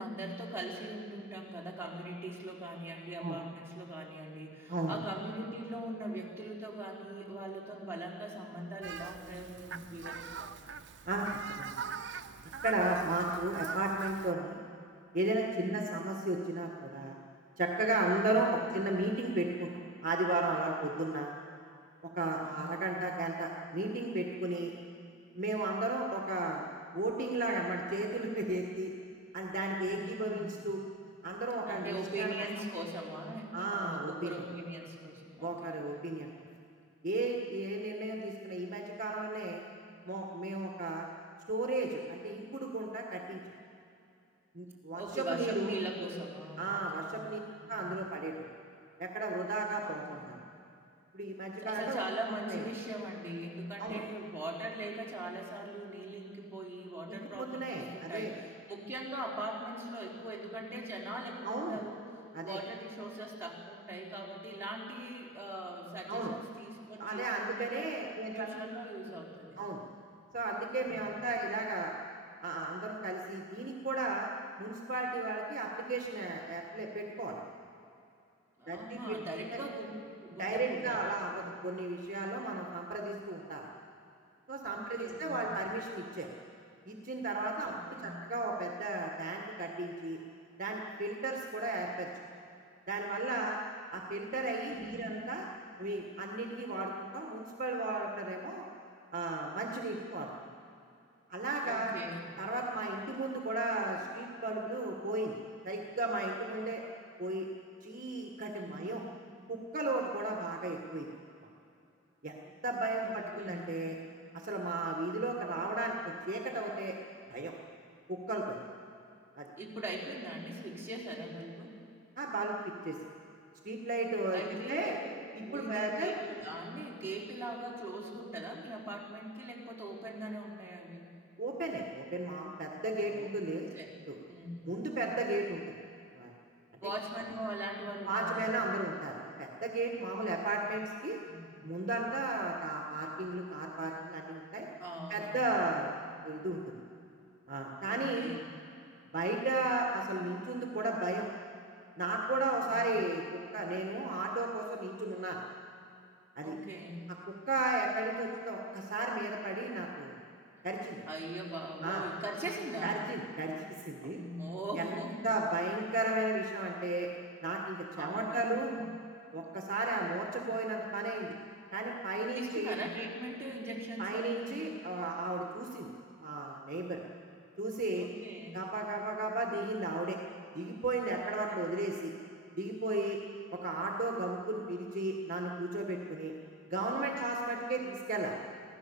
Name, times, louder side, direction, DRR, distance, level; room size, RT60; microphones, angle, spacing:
voice 1, 0.0-10.6 15.4-15.8 18.2-18.3 22.4-23.0 29.8-30.6 31.7-35.8 44.9-47.2 47.6-47.9 49.8-50.4 51.6-67.9 68.3-69.6 70.8-71.1 78.6-79.9 80.2-81.4 84.6-85.5 87.6-88.2 94.7-95.2 101.6-102.3 108.5-109.0 113.0-113.7 119.6-121.7 124.3-125.0 125.4-131.1 133.0-133.3 133.7-133.9 134.3-134.7 136.8-138.5 140.2-140.3 141.3-141.6 144.8-145.4 145.7-146.2 147.8-148.5 152.6-153.1 156.4-157.0 161.1-162.9 164.0-165.2 168.0-168.8 172.3-174.6 178.0-178.6 181.2-181.7, right 1 dB, 15° right, -4 dB, 4.3 m, -42 dB
Fowl, 8.8-14.3, right 7 dB, 65° right, 0.7 m, -42 dB
voice 2, 12.6-14.6 15.1-17.2 17.6-19.7 20.0-21.3 22.1-24.7 25.3-26.6 26.9-28.9 29.3-30.8 31.2-32.3 33.5-34.4 35.4-36.3 37.0-39.6 40.0-41.1 41.5-43.4 44.5-45.7 46.6-47.4 47.7-48.3 49.0-50.4 51.1-52.0 52.5-52.6 53.8-54.0 57.1-58.3 61.4-61.8 62.3-62.6 66.1-66.3 67.0-68.4 69.6-69.8 70.3-71.9 72.4-74.3 74.6-77.4 78.7-79.6 80.4-83.7 84.5-86.3 86.9-90.2 90.6-92.1 92.9-93.6 93.9-95.5 95.8-98.7 99.1-100.3 101.3-101.9 102.4-105.3 105.6-106.8 107.2-107.4 107.8-109.0 109.5-111.1 112.2-112.3 112.6-114.0 114.3-116.9 117.3-117.5 118.1-118.6 119.4-119.5 122.2-122.6 122.8-123.0 123.6-124.4 124.7-125.0 125.5-126.1 131.4-133.7 134.1-134.2 134.7-135.7 136.1-136.3 138.1-141.2 141.6-144.7 145.1-145.9 146.2-146.8 147.5-148.3 149.1-151.3 152.0-155.4 156.3-156.6 157.5-160.2 160.6-161.0 161.8-162.0 162.8-163.5 163.8-164.2 164.7-165.0 165.2-167.1 167.4-168.7 169.3-171.3 171.7-172.8 174.0-175.9 176.2-177.0 177.6-178.1 178.5-180.2 180.5-182.1 182.6-183.2 183.5-186.3 186.7-188.3, right 2 dB, 45° right, 1 dB, 1.7 m, -34 dB
26.5 x 17.0 x 7.1 m, 2.5 s
head